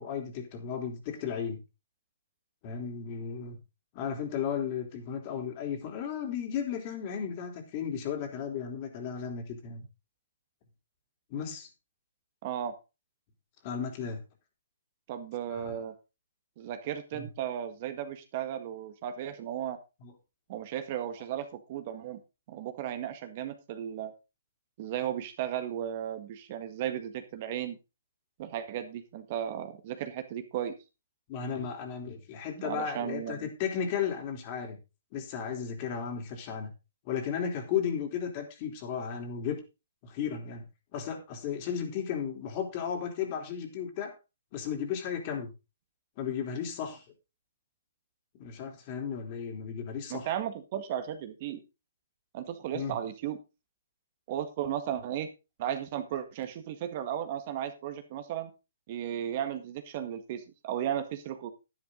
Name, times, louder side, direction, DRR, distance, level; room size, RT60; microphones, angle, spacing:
voice 1, 0.0-1.6 2.6-3.6 3.9-9.8 11.3-11.7 13.6-14.2 15.5-15.8 17.1-17.3 20.0-20.1 31.3-34.8 35.1-36.7 37.1-39.6 40.0-40.7 40.9-44.1 44.5-45.5 46.2-47.0 48.4-50.3 52.7-53.0, left 7 dB, 35° left, 4 dB, 3.5 m, -34 dB
voice 2, 12.4-12.7 15.1-15.9 16.6-19.8 20.5-22.2 22.5-24.1 24.8-27.8 28.4-30.7 32.6-33.5 50.1-51.6 52.3-53.4 54.3-55.3 55.6-58.5 58.9-61.5, right 10 dB, 40° right, 8 dB, 1.8 m, -35 dB
10.5 x 10.5 x 3.9 m, 0.28 s
hypercardioid pair, 150°, 0 cm